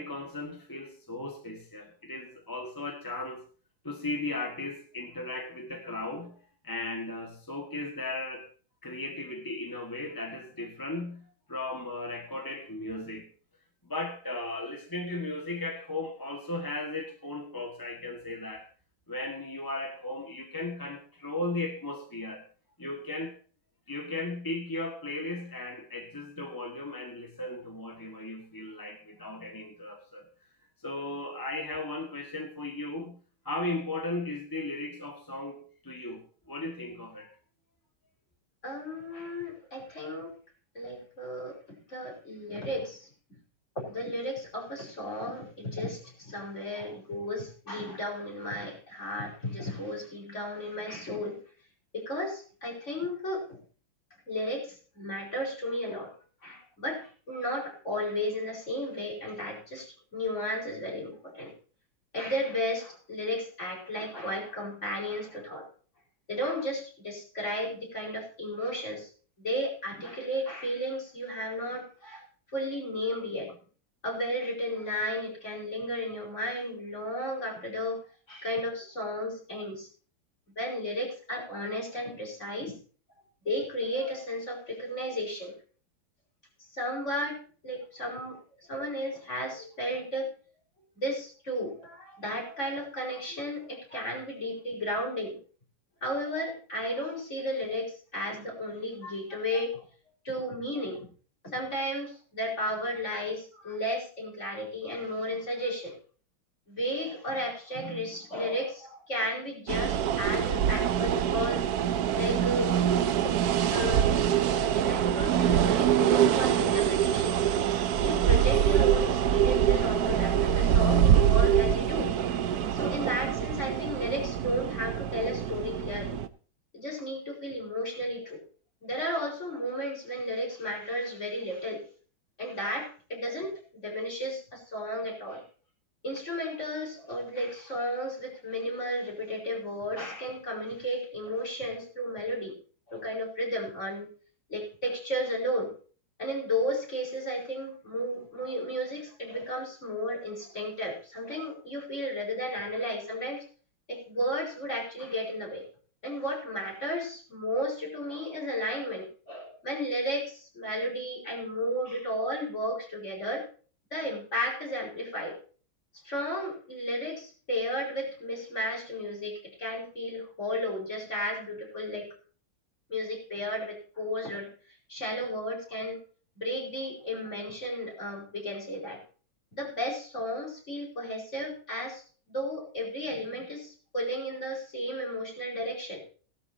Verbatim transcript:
concert feels so special. It is also a chance to see the artists interact with the crowd and uh, showcase their creativity in a way that is different from uh, recorded music. But uh, listening to music at home also has its own perks, I can say that. When you are at home, you can control the atmosphere. You can you can pick your playlist and adjust the volume and listen to whatever you feel like without any interruption. So I have one question for you. How important is the lyrics of song to you? What do you think of it? Um, I think like uh, the lyrics, the lyrics of a song, it just somewhere goes deep down in my heart, just goes deep down in my soul. Because I think uh, lyrics matters to me a lot, but not always in the same way, and that just nuance is very important. At their best, lyrics act like quiet companions to thought. They don't just describe the kind of emotions, they articulate feelings you have not fully named yet. A well written line, it can linger in your mind long after the kind of songs ends. When lyrics are honest and precise, they create a sense of recognition. Someone like some someone else has felt this too. That kind of connection, it can be deeply grounding. However, I don't see the lyrics as the only gateway to meaning. Sometimes their power lies less in clarity and more in suggestion. Vague or abstract ris- lyrics can be just as impactful because like uh, like those ones repetition. They project your own experiences onto them and the song it evolves as you do. So in that sense, I think lyrics don't have to tell a story clearly. They just need to feel emotionally true. There are also moments when lyrics matters very little, and that it doesn't diminishes a song at all. Instrumentals or like songs with minimal repetitive words can communicate emotions through melody, through kind of rhythm and like textures alone. And in those cases, I think mu- mu- music it becomes more instinctive, something you feel rather than analyze. Sometimes like words would actually get in the way. And what matters most to me is alignment. When lyrics, melody, and mood it all works together, the impact is amplified. Strong lyrics paired with mismatched music, it can feel hollow, just as beautiful like music paired with forced or shallow words can break the immersion. Uh, we can say that the best songs feel cohesive as though every element is pulling in the same emotional direction.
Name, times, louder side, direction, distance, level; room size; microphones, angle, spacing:
voice 1, 0.0-3.4 3.8-6.4 6.6-8.5 8.8-13.3 13.8-18.7 19.1-22.5 22.8-23.3 23.9-30.2 30.8-33.2 33.4-36.2 36.5-37.3, left 2 dB, 10° left, 1.5 m, -36 dB
voice 2, 38.6-40.3 40.8-41.6 41.9-43.1 43.8-51.4 51.9-53.6 54.3-56.1 56.4-61.5 62.1-65.7 66.3-69.1 69.4-72.3 72.5-73.6 74.0-78.0 78.3-79.9 80.6-82.8 83.4-85.5 86.7-88.4 88.7-90.3 91.0-95.4 96.0-99.8 100.3-101.1 101.4-106.0 106.7-111.6 112.2-112.8 113.7-117.4 118.0-126.2 126.7-128.4 128.8-131.8 132.4-135.4 136.0-142.6 142.9-144.1 144.5-145.7 146.2-153.4 153.9-155.7 156.0-163.5 163.9-165.4 166.0-172.1 172.9-174.5 174.9-176.0 176.4-179.0 179.5-186.0, equal, 35° left, 5.2 m, -33 dB
sound 1, 109.7-126.3, right 9 dB, 65° right, 1.0 m, -25 dB
17.5 x 12.5 x 2.8 m
omnidirectional pair, 2.2 m